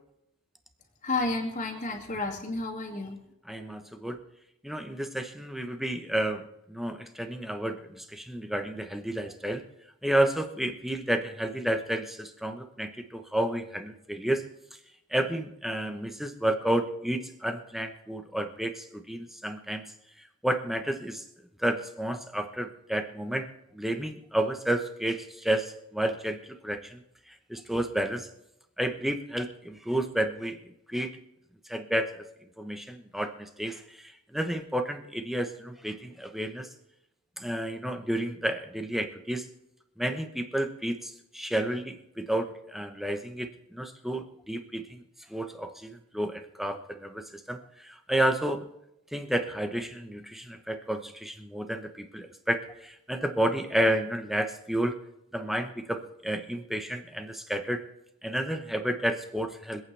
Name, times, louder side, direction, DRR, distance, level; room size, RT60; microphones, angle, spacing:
voice 1, 1.0-3.2, left 2 dB, 35° left, -2 dB, 2.4 m, -31 dB
voice 2, 3.5-4.2 4.6-9.6 10.0-14.5 15.1-19.8 20.2-21.3 21.6-28.3 28.8-30.6 30.9-31.1 31.6-32.2 32.6-36.7 37.4-39.5 40.0-45.0 45.3-48.7 49.1-55.0 55.3-57.8 58.2-59.8, right 1 dB, ahead, 6 dB, 1.0 m, -31 dB
26.0 x 8.8 x 3.4 m, 0.86 s
head